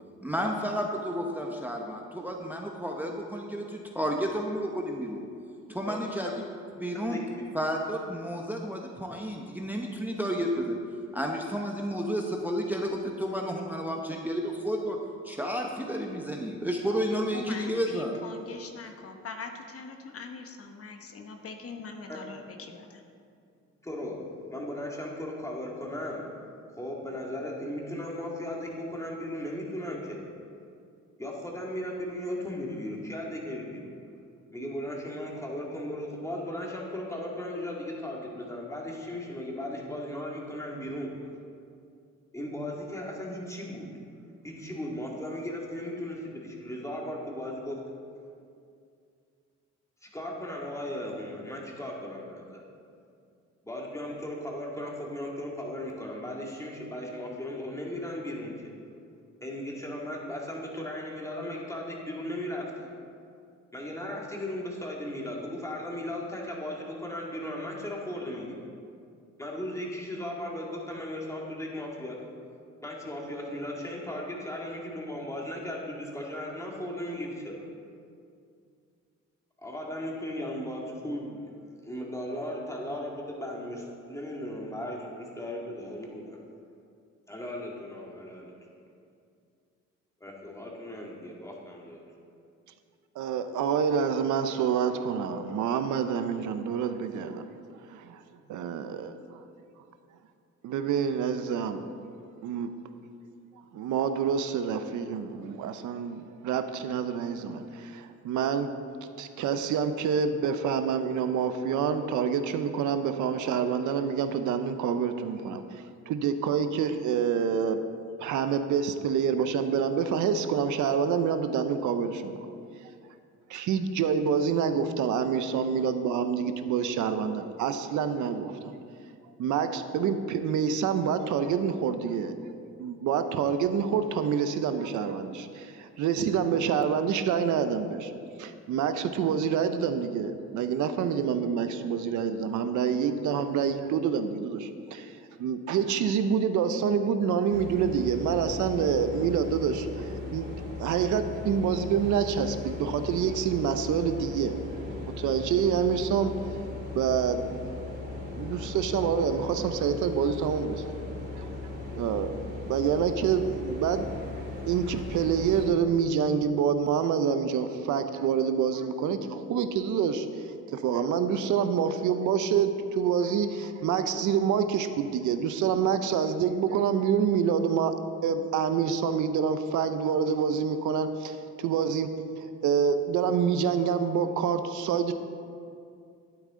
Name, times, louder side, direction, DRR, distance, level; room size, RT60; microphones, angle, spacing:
voice 1, 0.2-5.2 5.7-6.4 6.8-7.2 7.5-10.8 11.1-15.0 15.2-18.1, equal, 5° right, 1 dB, 0.9 m, -31 dB
voice 2, 17.3-23.0, left 4 dB, 50° left, 5 dB, 1.0 m, -42 dB
voice 3, 23.8-24.2 24.5-26.3 26.8-30.2 31.2-33.9 34.5-41.1 42.3-43.9 44.4-47.8 50.0-52.6 53.6-58.7 59.4-62.9 63.7-68.6 69.4-72.2 72.8-77.6 79.6-81.5 81.8-86.4 87.3-88.5 90.2-92.0, left 1 dB, 10° left, -2 dB, 2.1 m, -36 dB
voice 4, 93.2-97.5 97.9-98.2 98.5-99.4 100.6-101.9 102.4-102.7 103.7-108.7 109.2-117.8 118.2-122.5 123.5-128.7 129.4-132.4 132.8-138.1 138.4-145.1 145.4-150.5 150.8-154.6 155.2-156.3 156.9-157.4 158.4-161.0 161.3-161.5 161.9-162.3 162.7-164.1 164.7-170.3 170.7-177.9 178.2-182.1 182.4-185.1, right 7 dB, 80° right, 9 dB, 0.7 m, -27 dB
sound 1, 147.5-165.7, left 2 dB, 35° right, 2.7 m, -38 dB
11.5 x 9.3 x 3.7 m, 2.4 s
cardioid pair, 90°, 30 cm